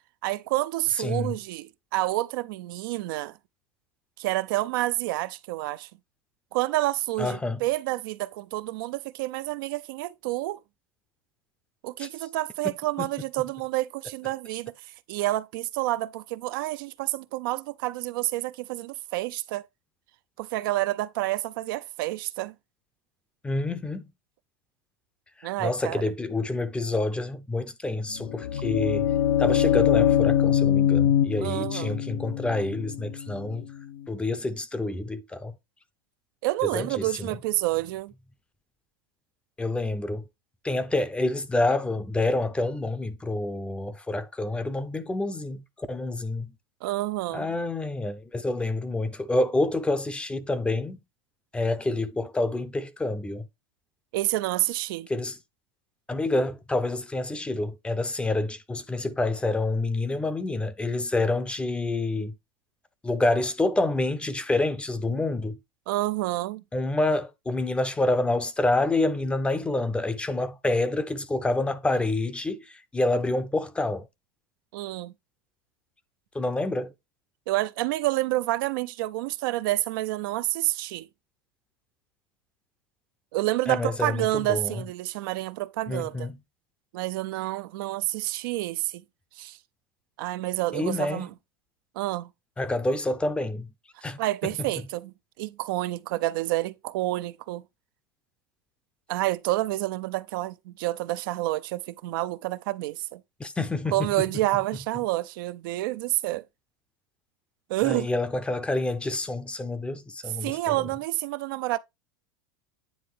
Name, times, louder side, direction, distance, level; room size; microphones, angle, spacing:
voice 1, 0.2-3.4 4.2-5.9 6.5-10.6 11.8-14.7 15.1-19.6 20.4-22.5 25.4-26.0 31.4-32.0 36.4-38.1 46.8-47.5 54.1-55.1 65.9-66.6 74.7-75.1 77.5-81.1 83.3-86.3 86.9-89.0 89.4-89.6 90.2-91.3 92.0-92.3 94.2-97.6 99.1-103.2 103.9-106.4 107.7-108.1 110.4-111.8, right 17 dB, 70° right, 0.5 m, -29 dB
voice 2, 1.0-1.4 7.2-7.6 12.0-12.1 13.0-13.1 23.4-24.1 25.4-29.1 29.4-33.7 34.1-35.5 36.6-37.4 39.6-40.2 40.6-46.5 47.3-51.0 51.5-53.5 55.1-55.4 56.1-62.3 63.0-65.6 66.7-74.1 76.3-76.9 83.7-84.8 85.9-86.4 90.7-91.3 92.6-93.7 94.0-94.2 103.4-104.1 107.8-110.9, left 2 dB, 10° left, 0.6 m, -28 dB
sound 1, 28.1-34.0, left 10 dB, 85° left, 0.7 m, -23 dB
9.5 x 3.7 x 3.5 m
supercardioid pair, 130°, 12 cm